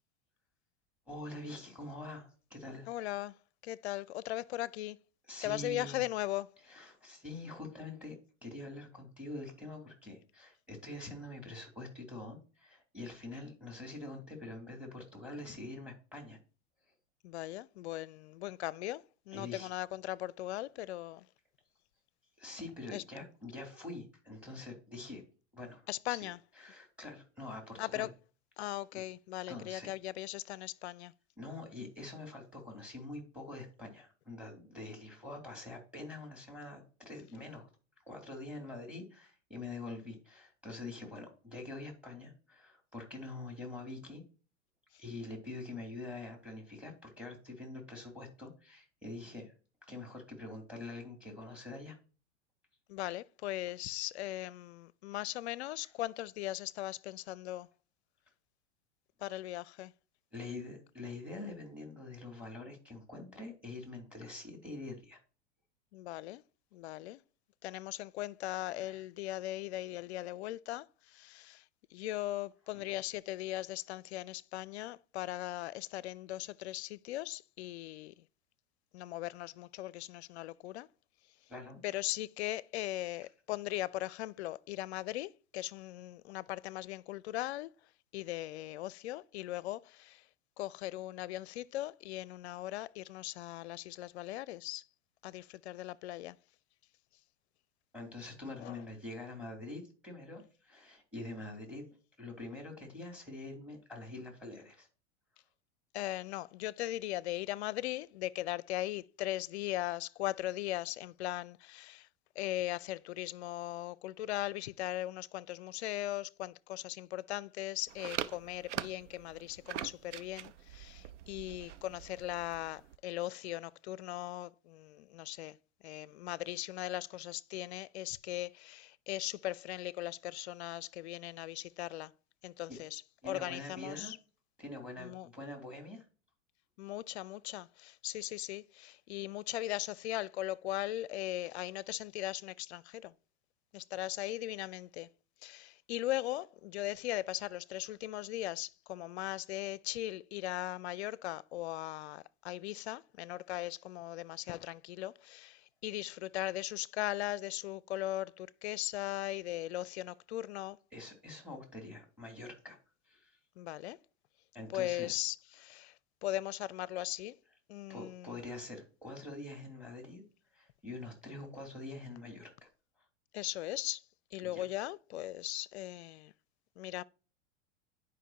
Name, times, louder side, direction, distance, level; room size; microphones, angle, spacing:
voice 1, 1.1-2.9 5.3-6.0 6.7-8.2 8.4-16.4 19.3-19.7 22.4-25.2 25.5-26.3 26.6-28.1 28.9-29.0 29.5-29.9 31.4-37.7 38.1-44.2 45.0-49.5 49.9-52.0 60.3-65.2 68.7-69.0 72.7-72.9 81.5-81.8 97.9-101.8 102.2-104.9 132.7-132.8 133.2-134.1 134.6-136.0 160.9-162.8 163.1-163.4 164.5-165.1 167.9-170.2 170.5-172.7 174.4-174.7, left 2 dB, 5° right, 2.9 m, -45 dB
voice 2, 2.9-3.4 3.6-5.0 5.4-6.5 17.2-21.3 22.9-23.0 25.9-26.4 27.8-28.1 28.6-31.1 52.9-57.7 59.2-59.9 65.9-66.4 66.7-67.2 67.6-71.6 71.9-78.2 78.9-80.9 81.8-87.7 88.1-90.2 90.6-94.8 95.2-96.4 98.6-98.8 105.9-112.1 112.4-125.6 125.8-132.1 132.4-133.0 133.3-134.2 135.0-135.3 136.8-143.1 143.7-145.1 145.4-160.8 163.6-164.0 164.7-165.9 166.2-167.3 167.7-168.4 173.3-174.0 174.3-176.3 176.8-177.0, left 16 dB, 65° left, 0.5 m, -39 dB
sound 1, 117.9-123.0, right 10 dB, 75° right, 0.6 m, -43 dB
11.0 x 5.0 x 2.9 m
hypercardioid pair, 100°, 36 cm